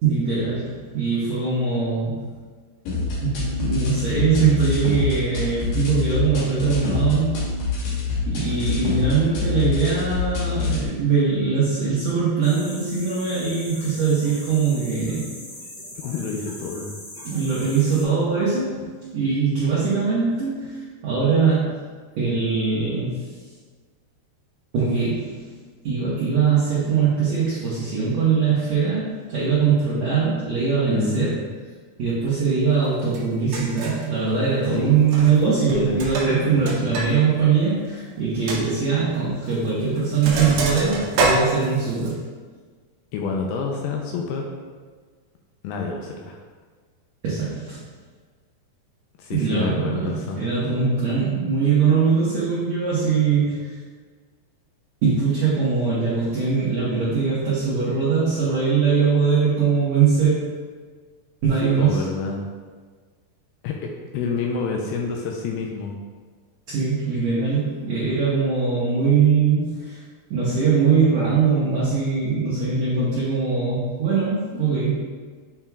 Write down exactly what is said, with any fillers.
literal. Y fue como, no sé, siento yo que el tipo quedó como re traumado. Y literalmente la idea del el super plan del síndrome ahí empezó a decir como que lo hizo todo. Lo, lo hizo todo por eso. Y que básicamente ahora el como que iba, iba a hacer como una especie de exposición con la esfera, la iba a controlar, la iba a vencer y después se iba a autopublicitar. La verdad era todo un negocio, iba a ver como la media compañía y que decía no, que cualquier persona sin poder puede ser un super. Y cuando todos sean super, nadie va a serla. Exacto. Sí, sí, no, me acuerdo eso. Era como un plan muy económico según yo, así. Y pucha, como la cuestión, la pelota iba a estar súper rota, solo ahí la iba a poder como vencer. Nadie más. No, verdad. El mismo venciéndose a sí mismo. Sí, literal. Era como muy, no sé, muy random, así, no sé, le encontré como, bueno, ok.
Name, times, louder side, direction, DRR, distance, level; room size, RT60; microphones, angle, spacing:
voice 1, 0.0-2.2 3.2-7.4 8.3-15.2 17.2-18.9 19.1-21.7 22.1-23.3 24.7-25.4 25.8-31.3 32.0-42.2 47.2-47.8 49.3-53.8 55.0-60.4 61.4-62.1 66.7-70.0 70.3-75.0, right 5 dB, 70° right, -9 dB, 1.6 m, -21 dB
sound 1, 2.9-10.9, left 4 dB, 65° left, 2.7 m, -26 dB
sound 2, 12.4-18.0, left 1 dB, 45° left, 1.7 m, -40 dB
voice 2, 15.9-16.9 30.9-31.4 34.7-36.0 36.5-37.0 43.1-44.5 45.6-46.4 49.2-50.4 61.6-62.4 63.6-65.9, left 5 dB, 85° left, 1 dB, 2.2 m, -28 dB
Sink (filling or washing), 33.1-33.2 33.5-34.1 35.0-35.4 35.7-37.1 37.4-37.5 37.9-38.0 38.5-38.6 39.5-39.7 40.0-42.1, right 3 dB, 90° right, 2.9 m, -26 dB
8.7 x 4.6 x 2.3 m, 1.5 s
omnidirectional pair, 4.9 m